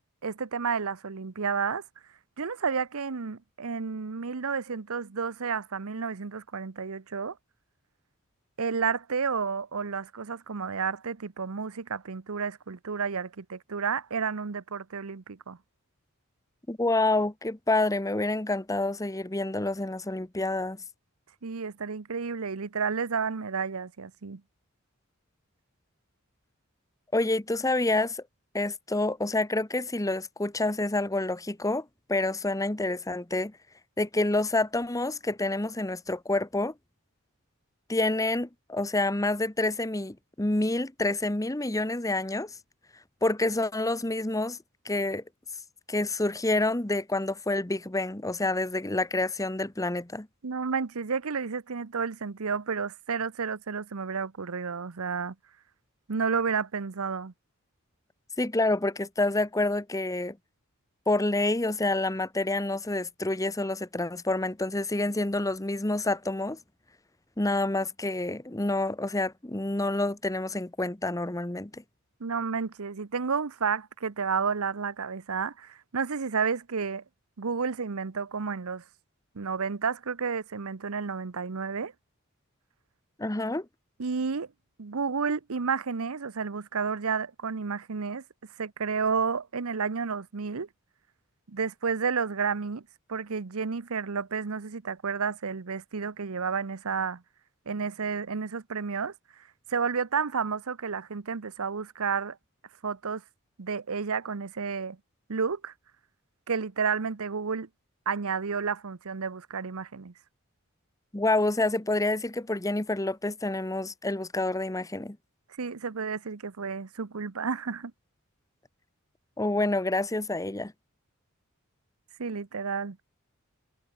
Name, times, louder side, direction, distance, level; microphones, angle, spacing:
voice 1, 0.2-1.8 2.4-7.4 8.6-15.6 21.4-24.4 50.4-55.3 56.1-57.3 72.2-77.0 77.4-78.8 79.3-81.9 84.0-84.5 84.8-88.2 88.6-90.7 91.5-92.8 93.1-97.2 97.7-99.1 99.7-102.4 102.8-103.2 103.6-105.0 105.3-105.7 106.5-107.7 108.1-110.1 115.6-117.9 122.2-123.0, right 5 dB, 80° right, 0.8 m, -31 dB
voice 2, 16.7-20.8 27.1-28.2 28.5-33.5 34.0-36.7 37.9-42.5 43.2-44.6 44.8-45.2 45.9-50.3 58.4-60.4 61.1-66.6 67.4-71.8 83.2-83.7 111.1-115.2 119.4-120.7, left 2 dB, 15° left, 1.1 m, -28 dB
head